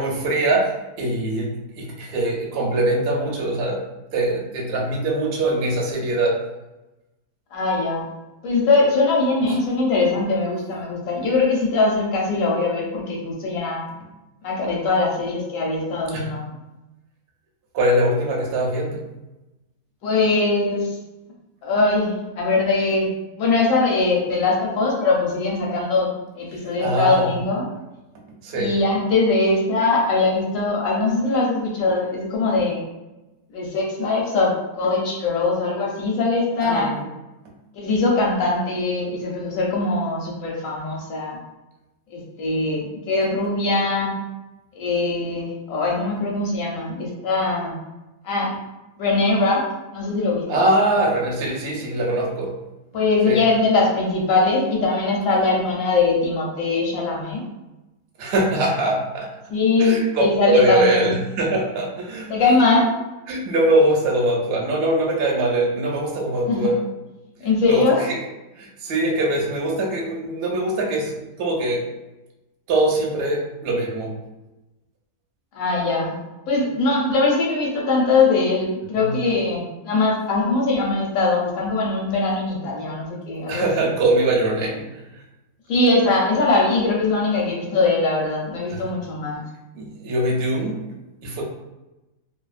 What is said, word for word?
muy fría y y que complementa mucho, o sea, te te transmite mucho en esa seriedad. Ah, ya. Pues está, suena bien, ¿eh? Suena interesante, me gusta, me gusta. Yo creo que sí te va a hacer caso y la voy a ver porque justo ya me acabé todas las series que había estado viendo. ¿Cuál es la última que estabas viendo? Pues, ay, a ver, de, bueno, esa de, de Last of Us, pero pues siguen sacando episodios cada Ah, domingo. sí. Y antes de esa había visto, ay, no sé si lo has escuchado, es como de, de Sex Lives of College Girls o algo así. Sale esta que se hizo cantante y se empezó a hacer como súper famosa, este, que es rubia, eh, ay, no me acuerdo cómo se llama, esta, ah, Renee Rapp, no sé si lo ubicas. Ah, René, sí, sí, sí, la conozco. Pues Sí. ella es de las principales y también está la hermana de Timothée Chalamet. Sí, y ¿Cómo sale odio de él? también. ¿Te cae mal? No me gusta cómo actúa. No, no, no me cae mal él, no me gusta cómo actúa. ¿En Me gusta serio? que sí, es que me me gusta que no me gusta que es como que todo siempre lo mismo. Ah, ya. Pues no, la verdad es que no he visto tantas de él. Creo que nada más, ay, ¿cómo se llama esta? Donde están como en un verano en Italia o no sé qué, algo así. Call Me by Your Name. Sí, esa, esa la vi, creo que es la única que he visto de él, la verdad. No he visto mucho más. Yo vi Dune y fue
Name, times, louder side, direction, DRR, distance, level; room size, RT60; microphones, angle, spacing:
voice 1, 0.0-3.9 4.1-6.4 16.1-16.3 17.7-19.1 26.8-27.3 28.4-28.7 36.6-37.1 50.5-52.6 53.2-53.4 55.3-55.6 58.2-59.3 59.8-62.3 63.3-66.8 67.7-68.2 68.6-71.9 72.7-74.2 79.0-79.2 83.5-85.0 88.7-88.8 89.7-90.9 91.2-91.4, right 1 dB, 65° right, -2 dB, 0.6 m, -22 dB
voice 2, 7.5-8.1 8.4-13.8 14.4-16.5 20.0-20.9 21.6-26.1 26.4-27.7 28.5-32.8 33.5-36.9 37.7-41.4 42.1-44.2 44.8-47.8 48.2-48.5 49.0-50.6 52.9-57.4 59.5-61.2 62.3-62.9 66.5-66.7 67.4-68.0 75.5-76.2 76.5-83.7 85.7-89.4, left 3 dB, 60° left, -2 dB, 1.0 m, -21 dB
2.8 x 2.3 x 2.4 m, 1.0 s
omnidirectional pair, 1.7 m